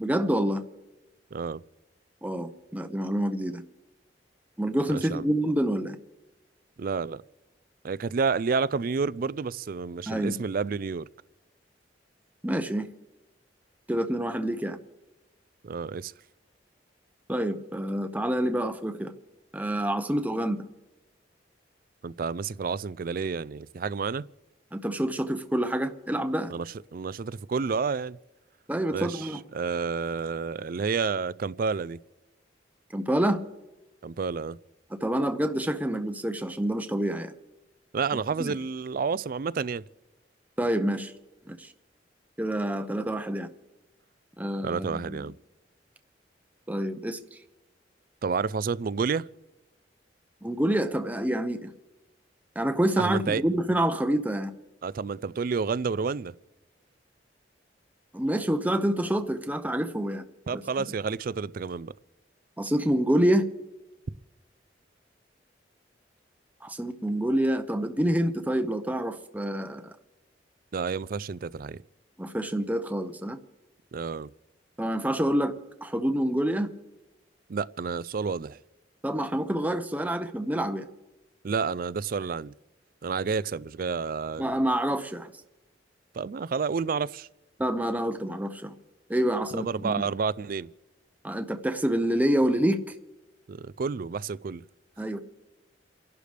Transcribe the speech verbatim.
بجد والله. اه اه لا دي معلومة جديدة. امال جوثام ماشي يا سيتي دي عم. لندن ولا ايه؟ لا لا، هي كانت ليها ليها علاقة بنيويورك برضو، بس مش ايوه الاسم اللي قبل نيويورك. ماشي. كده اتنين واحد ليك يعني. اه اسأل. طيب آه تعالى لي بقى افريقيا. آه عاصمة اوغندا. انت ماسك في العاصم كده ليه؟ يعني في حاجة معانا؟ انت مش قلت شاطر في كل حاجة؟ العب بقى. انا ش... انا شاطر في كله اه يعني. طيب اتفضل. ماشي، آه اللي هي كامبالا دي. كامبالا. كامبالا اه. طب انا بجد شاكك انك بتسيرش عشان ده مش طبيعي يعني. لا انا حافظ العواصم عامة يعني. طيب ماشي ماشي. كده تلاتة واحد يعني. ثلاثة آه واحد يعني. طيب اسأل. طب عارف عاصمة منغوليا؟ منغوليا. طب يعني انا كويس انا اه ما عارف انت ايه. منغوليا فين على الخريطة يعني. اه طب ما انت بتقول لي اوغندا ورواندا. ماشي وطلعت انت شاطر طلعت عارفهم يعني طب بس. خلاص يا خليك شاطر انت كمان بقى. عاصمة منغوليا. عاصمة منغوليا. طب اديني هنت طيب لو تعرف. آه لا هي ما فيهاش انتات الحقيقة. ما فيهاش هنتات خالص ها. اه. طب ما ينفعش اقول لك حدود منغوليا. لا انا السؤال واضح. طب ما احنا ممكن نغير السؤال عادي احنا بنلعب يعني. لا انا ده السؤال اللي عندي. انا جاي اكسب مش جاي ما, أ- ما اعرفش احسن. طب ما خلاص اقول ما اعرفش. طب ما انا قلت ما اعرفش اهو. ايه بقى عاصمة طب أربعة منغوليا؟ أربعة اتنين. آه انت بتحسب اللي ليا واللي ليك. آه، كله بحسب كله. ايوه.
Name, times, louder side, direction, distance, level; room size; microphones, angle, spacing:
voice 1, 0.0-0.6 2.2-3.6 4.6-6.0 10.1-10.3 12.4-12.9 13.9-14.8 17.3-19.1 19.5-20.6 24.7-26.5 28.7-29.4 32.9-33.4 35.0-37.3 38.4-38.6 40.6-41.1 41.5-41.7 42.4-43.5 44.4-45.2 46.7-47.4 50.4-51.7 52.6-54.5 58.1-60.2 60.5-60.6 62.6-63.5 66.6-69.9 72.2-73.4 74.8-75.5 75.8-76.7 79.0-80.9 84.4-85.3 87.6-88.7 89.1-90.1 91.2-93.0 95.0-95.2, right 1 dB, 10° right, 0.7 m, -27 dB
voice 2, 1.3-1.6 4.9-5.2 6.8-7.2 7.8-11.1 15.6-16.1 22.0-24.2 26.5-28.2 28.9-32.0 34.0-34.6 37.9-39.8 44.6-45.3 48.2-49.3 53.0-53.4 54.8-56.3 60.5-61.9 70.7-71.8 73.9-74.3 77.5-78.6 81.4-82.5 83.0-84.6 86.1-87.3 89.6-90.7 93.5-94.6, right 5 dB, 50° right, 0.4 m, -30 dB
29.5 x 11.5 x 3.4 m
head